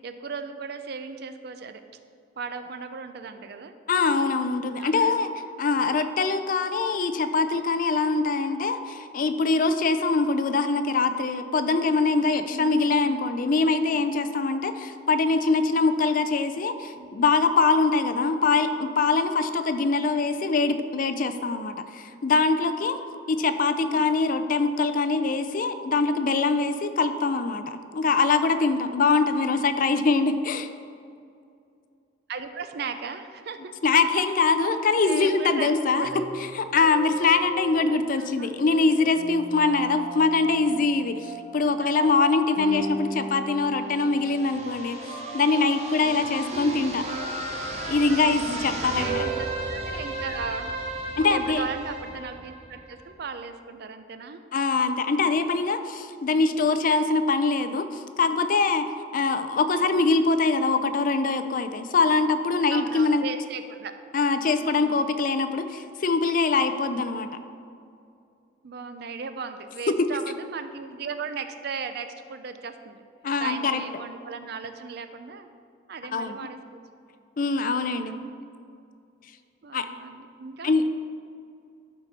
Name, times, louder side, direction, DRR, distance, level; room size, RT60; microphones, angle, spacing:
voice 1, 0.0-1.8 2.4-3.7 4.8-5.1 12.3-12.8 13.0-13.4 13.9-14.1 16.9-17.1 23.7-24.0 32.3-33.8 35.0-36.2 38.2-38.5 41.9-42.0 46.5-46.8 48.8-50.7 51.1-54.4 62.7-63.9 64.8-65.1 68.6-73.0 73.4-75.5 75.9-76.8 78.0-78.3 79.6-80.7, right 5 dB, 55° right, 9 dB, 0.5 m, -37 dB
voice 2, 3.9-5.3 5.6-23.0 23.3-30.7 33.8-36.1 36.5-45.0 45.3-47.0 47.9-49.2 51.2-51.6 54.5-57.8 58.2-58.9 59.1-63.2 64.1-67.3 73.2-73.8 76.1-76.4 77.4-78.1 79.7-79.8 80.6-80.8, left 4 dB, 45° left, 10 dB, 0.4 m, -23 dB
sound 1, 36.0-53.1, right 2 dB, 35° right, 1.1 m, -35 dB
12.0 x 4.4 x 4.2 m, 2.4 s
head